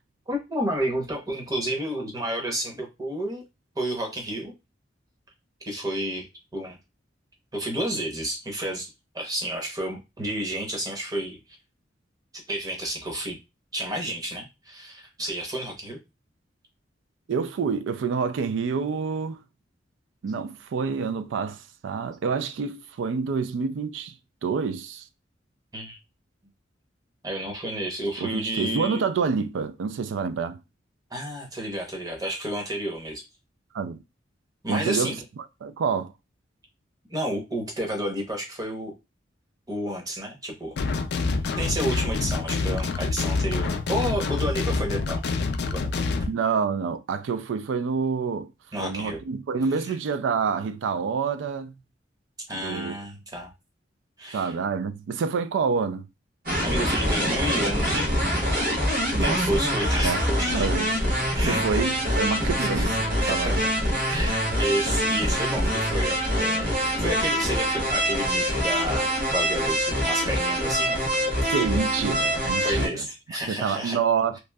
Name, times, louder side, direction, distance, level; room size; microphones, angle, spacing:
voice 1, 0.3-3.4 3.8-4.5 5.6-6.3 6.5-6.8 7.5-8.9 9.1-11.4 12.5-13.4 13.7-16.0 25.7-26.0 27.2-29.0 31.1-33.2 34.6-35.2 37.1-38.9 39.7-40.8 41.5-45.2 45.7-46.1 48.7-49.2 49.8-50.0 52.5-53.5 54.2-54.6 56.6-58.1 59.1-60.7 61.3-61.9 62.6-62.9 63.2-63.7 64.0-70.9 72.6-74.0, right 1 dB, 20° right, 0.8 m, -31 dB
voice 2, 17.3-19.4 20.2-24.2 24.4-25.0 28.2-30.6 33.7-34.0 34.7-35.1 35.6-36.1 46.3-48.5 48.8-51.7 52.5-52.9 54.3-56.1 59.2-59.5 60.0-60.2 60.5-60.9 61.4-63.0 63.3-63.7 71.5-73.1 73.5-74.4, right 5 dB, 85° right, 0.3 m, -27 dB
sound 1, 40.8-46.3, left 4 dB, 60° left, 0.3 m, -26 dB
sound 2, 56.5-72.9, equal, 50° right, 1.2 m, -25 dB
2.9 x 2.5 x 2.2 m
head